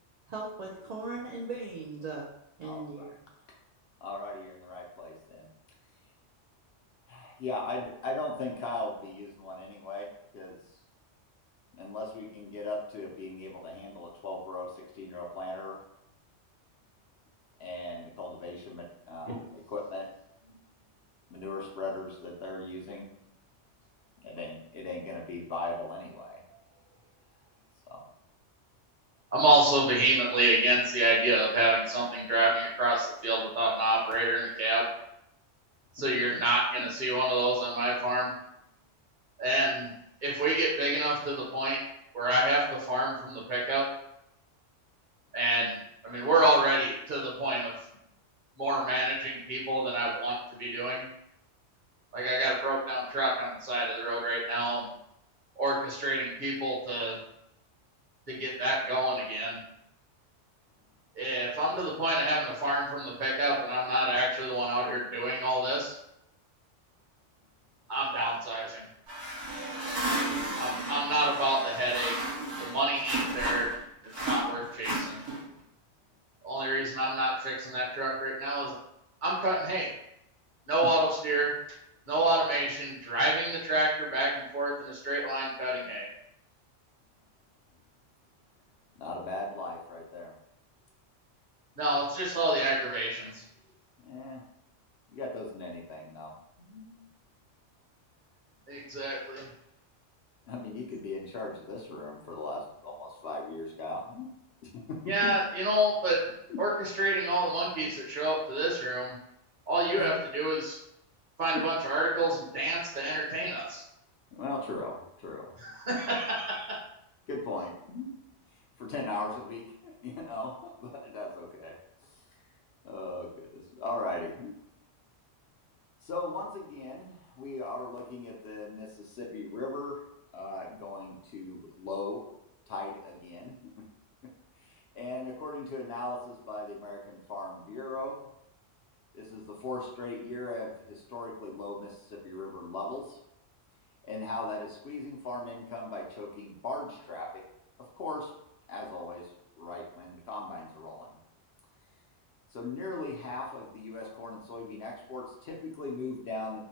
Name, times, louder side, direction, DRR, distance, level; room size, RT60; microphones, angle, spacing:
voice 1, 0.3-2.3 2.6-3.1, right 3 dB, 60° right, -3 dB, 0.4 m, -38 dB
voice 2, 2.6-3.1 4.0-5.5 7.1-10.1 10.3-10.6 11.7-15.7 17.6-20.1 21.3-23.1 24.2-26.4 27.9-28.0 89.0-90.3 94.0-94.4 95.1-96.3 96.6-97.0 100.5-104.3 104.9-105.0 105.2-105.3 106.5-106.6 110.0-110.2 111.5-111.6 114.3-115.5 117.3-118.1 118.8-121.7 122.8-124.5 126.0-130.0 130.3-132.3 132.7-133.5 134.6-138.2 139.1-143.2 144.0-147.4 148.0-148.3 148.7-149.3 149.6-151.1 152.5-156.6, left 2 dB, 65° left, -1 dB, 0.8 m, -38 dB
voice 3, 29.3-34.8 36.0-38.3 39.4-39.9 40.2-41.8 42.1-43.8 45.3-47.7 48.6-51.0 52.1-54.9 55.6-57.2 58.3-59.6 61.2-65.9 67.9-68.9 70.6-72.1 72.6-73.7 74.2-75.2 76.4-78.8 79.2-79.9 80.7-81.5 82.1-86.1 91.8-93.4 98.7-99.4 105.0-106.2 106.6-109.1 109.7-110.8 111.4-113.8 115.6-116.7, right 1 dB, 45° right, -4 dB, 0.8 m, -28 dB
sound 1, 69.1-73.8 74.1-75.6, right 1 dB, 75° right, 1.4 m, -34 dB
3.1 x 2.1 x 2.7 m, 0.77 s
omnidirectional pair, 1.2 m